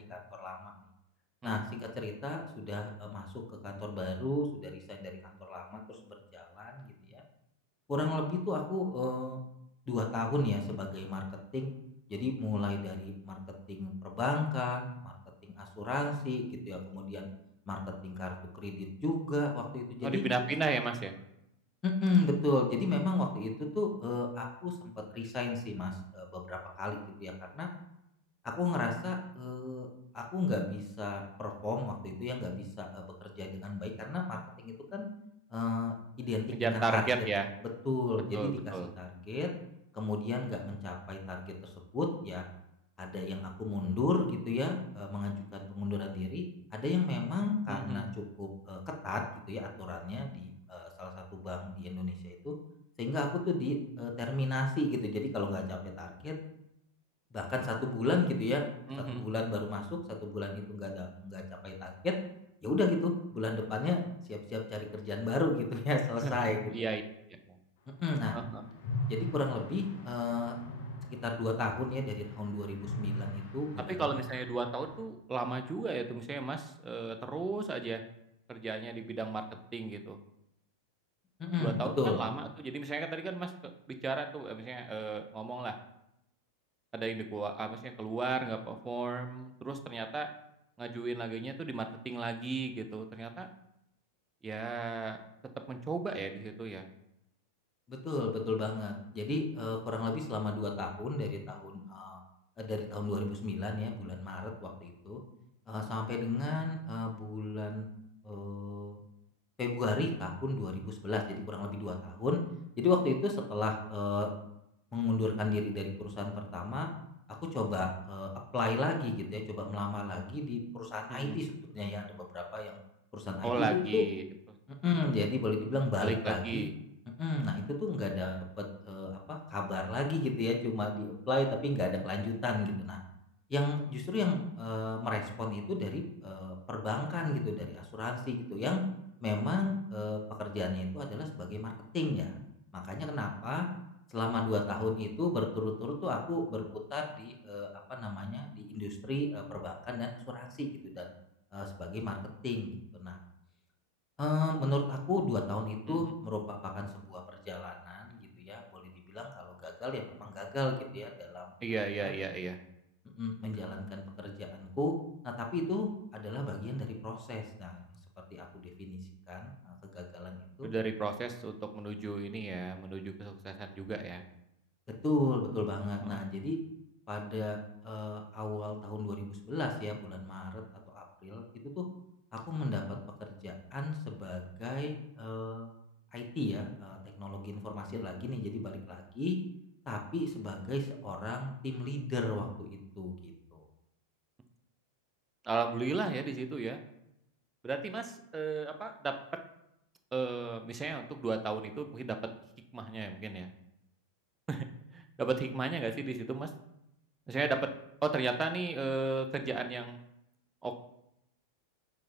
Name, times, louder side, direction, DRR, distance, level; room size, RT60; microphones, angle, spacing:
voice 1, 0.1-0.7 1.4-7.2 7.9-9.4 9.9-11.2 11.5-11.7 12.1-13.4 13.7-15.1 15.6-17.3 17.7-20.2 21.8-27.7 28.6-29.9 30.1-35.1 35.5-37.0 37.8-39.5 39.9-42.4 43.0-46.5 46.7-48.8 49.0-49.2 49.5-52.5 53.0-56.3 57.3-58.7 59.1-62.1 62.6-64.0 64.3-66.7 68.0-68.4 69.1-70.6 71.1-74.0 81.4-82.2 97.9-102.2 102.6-105.2 105.7-107.9 108.2-109.0 109.6-112.4 112.8-114.3 114.9-116.9 117.5-122.8 123.1-124.0 124.8-126.7 127.2-133.0 133.5-138.8 139.2-142.4 142.7-143.7 144.1-151.1 151.5-152.7 153.0-153.2 154.2-161.5 162.0-162.1 163.2-164.9 165.2-167.8 168.3-169.0 169.3-170.7 175.0-176.6 177.1-177.6 177.8-180.6 180.9-181.4 181.8-181.9 182.3-185.7 186.1-189.4 189.9-193.6, left 3 dB, 20° left, 1 dB, 0.8 m, -34 dB
voice 2, 20.0-21.1 36.5-37.5 38.3-38.9 47.7-48.1 58.9-59.3 66.2-67.0 67.3-67.6 68.3-68.6 74.0-78.0 78.5-79.4 79.7-80.2 81.6-83.5 83.9-85.7 86.9-90.3 90.8-93.5 94.4-95.2 95.7-96.8 121.1-121.4 123.4-124.2 126.0-126.7 155.9-156.0 161.6-162.6 170.6-174.2 176.0-176.2 195.4-196.8 197.6-199.1 200.1-202.2 202.7-203.5 204.5-204.7 204.9-206.5 207.3-207.6 208.0-210.0 210.6-210.7, right 3 dB, 15° right, 6 dB, 0.5 m, -35 dB
sound 1, 68.8-75.0, left 1 dB, 55° left, 0.5 m, -40 dB
6.1 x 2.8 x 2.4 m, 0.78 s
figure-of-eight pair, 90°, 0 cm